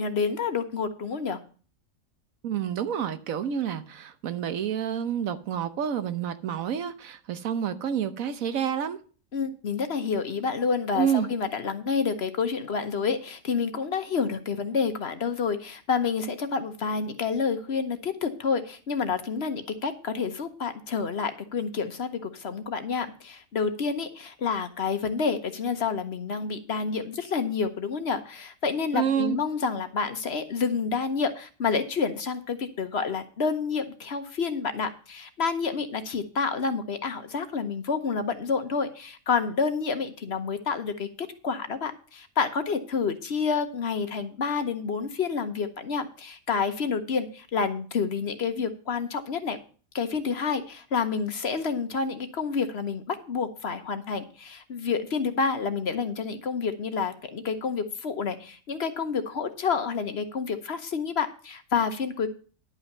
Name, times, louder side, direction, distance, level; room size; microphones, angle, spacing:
voice 1, 0.0-1.4 9.3-49.6 49.9-62.3, left 5 dB, 55° left, 1.1 m, -29 dB
voice 2, 2.4-9.0 10.9-11.3 28.9-29.4, right 8 dB, 80° right, 1.3 m, -28 dB
11.0 x 5.6 x 6.6 m
omnidirectional pair, 1.4 m